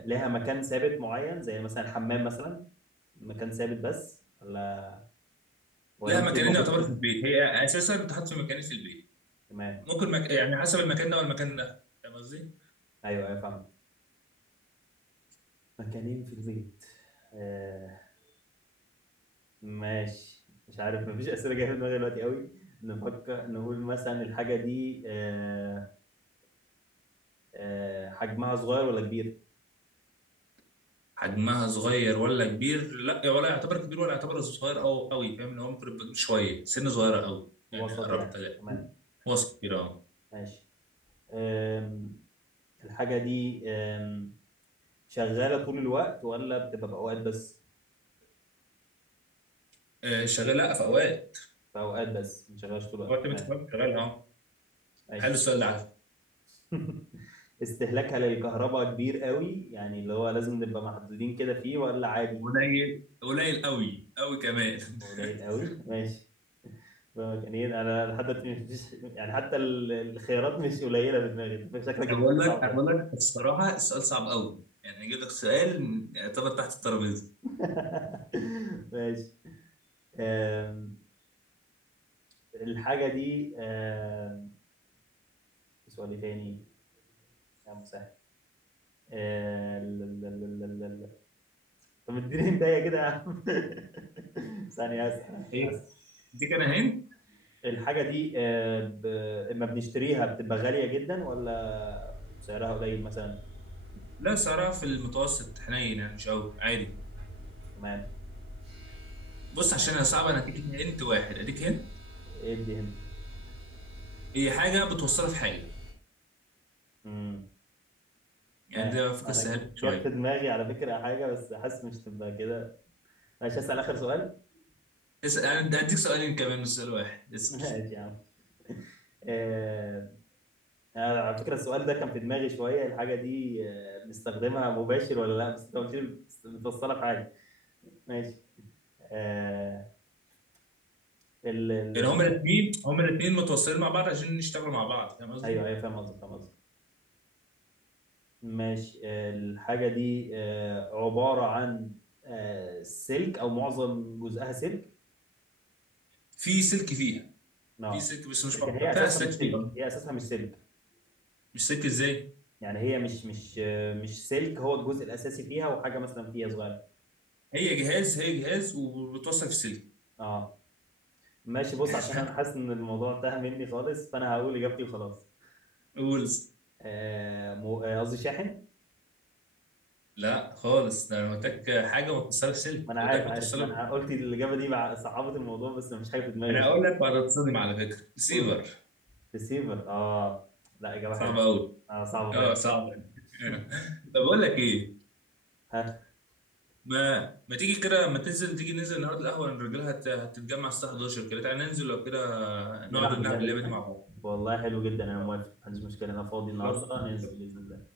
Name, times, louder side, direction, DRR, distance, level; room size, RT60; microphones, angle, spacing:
voice 1, 0.0-2.6 3.2-4.0 4.4-5.0 6.0-6.7 9.5-9.8 13.0-13.6 15.8-16.9 17.3-18.0 19.6-20.3 20.7-25.8 27.5-29.3 37.7-38.3 38.6-38.8 40.3-40.6 41.3-42.1 42.8-44.3 45.1-47.5 51.7-53.4 55.1-55.2 56.7-62.4 65.0-66.2 66.6-66.7 67.1-72.7 77.4-79.5 80.1-80.9 82.5-84.5 86.0-86.6 87.7-88.0 89.1-91.1 92.1-95.7 97.6-102.1 102.5-103.3 107.8-108.0 109.8-109.9 112.3-112.9 117.0-117.4 118.7-118.9 119.2-119.6 119.8-122.7 123.4-124.3 127.5-128.1 128.6-129.0 129.2-130.1 130.9-136.1 136.4-137.2 138.1-138.3 139.0-139.8 141.4-142.4 145.4-146.4 148.4-151.9 152.2-154.8 157.8-158.0 158.5-160.5 162.6-166.7 170.2-170.4 171.4-175.1 176.8-178.6 181.3-181.5 182.9-186.7 188.3-188.5 189.3-190.4 190.8-191.3 191.9-192.5 193.5-193.7 195.7-195.9 202.9-203.7 204.2-207.8, right 1 dB, 20° right, 0 dB, 1.7 m, -32 dB
voice 2, 6.1-9.0 9.9-11.7 12.0-12.5 31.2-37.4 37.7-38.5 39.3-39.9 50.0-51.4 53.0-54.1 55.2-55.8 62.4-62.9 63.2-65.3 72.1-74.6 74.8-77.2 95.5-95.7 96.3-97.0 104.2-106.9 109.5-111.7 114.3-115.7 118.7-120.0 125.2-127.7 141.9-145.6 156.4-157.2 157.9-159.7 161.5-162.2 167.5-169.8 171.9-172.2 175.9-176.4 180.2-183.7 186.5-188.7 191.2-191.6 192.3-192.9 193.3-194.8 196.9-203.9 206.6-206.7, right 1 dB, 60° right, 2 dB, 2.0 m, -28 dB
sound 1, 101.2-115.9, equal, 80° right, 3.8 m, -44 dB
11.5 x 8.2 x 2.3 m, 0.33 s
head